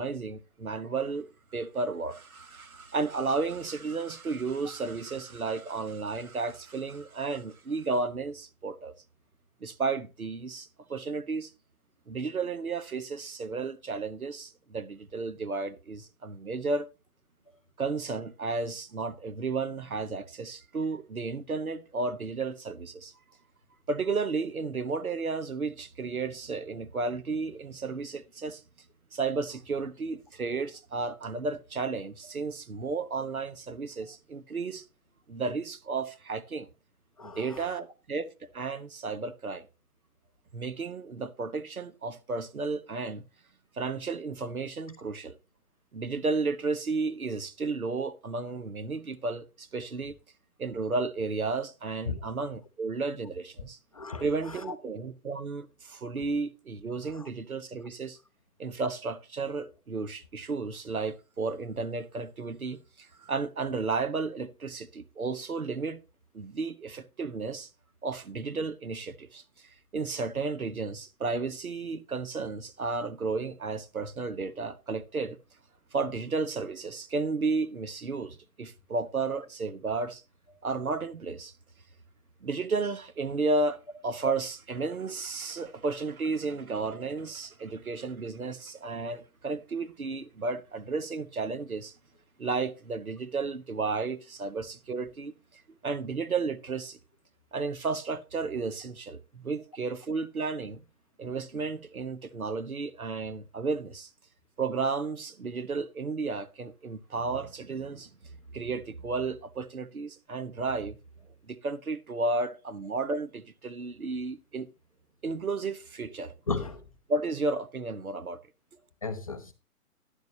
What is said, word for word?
minimizing manual paperwork and allowing citizens to use services like online tax filing and e-governance portals. Despite these opportunities, Digital India faces several challenges. The digital divide is a major concern as not everyone has access to the internet or digital services, particularly in remote areas, which creates uh, inequality in service access. Cybersecurity threats are another challenge since more online services increase the risk of hacking, data theft, and cybercrime, making the protection of personal and financial information crucial. Digital literacy is still low among many people, especially in rural areas and among older generations, preventing them from fully using digital services. Infrastructure us- issues like poor internet connectivity and unreliable electricity also limit the effectiveness of digital initiatives. In certain regions, privacy concerns are growing as personal data collected for digital services can be misused if proper safeguards are not in place. Digital India offers immense opportunities in governance, education, business, and connectivity, but addressing challenges like the digital divide, cybersecurity, and digital literacy and infrastructure is essential. With careful planning, investment in technology, and awareness programs, Digital India can empower citizens, create equal opportunities, and drive the country toward a modern, digitally in- inclusive future. What is your opinion more about it? Yes, yes.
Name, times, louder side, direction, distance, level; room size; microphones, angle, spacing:
voice 1, 0.0-8.9 9.6-11.5 12.1-16.9 17.8-23.1 23.9-28.6 29.1-34.8 35.3-36.7 37.2-38.3 38.5-39.7 40.5-43.2 43.7-45.4 45.9-50.1 50.6-53.8 54.2-58.2 58.6-66.0 66.3-67.7 68.0-75.4 75.9-80.2 80.6-81.5 82.4-91.9 92.4-97.0 97.5-100.8 101.2-104.1 104.6-108.1 108.5-111.0 111.5-114.7 115.2-116.3 117.1-118.4, right 4 dB, 70° right, 1.3 m, -33 dB
voice 2, 37.2-37.8 52.1-52.2 53.9-54.8 57.2-57.3 116.5-116.9 119.0-119.5, left 4 dB, 25° left, 0.6 m, -35 dB
10.5 x 10.5 x 2.8 m
figure-of-eight pair, 135°, 45 cm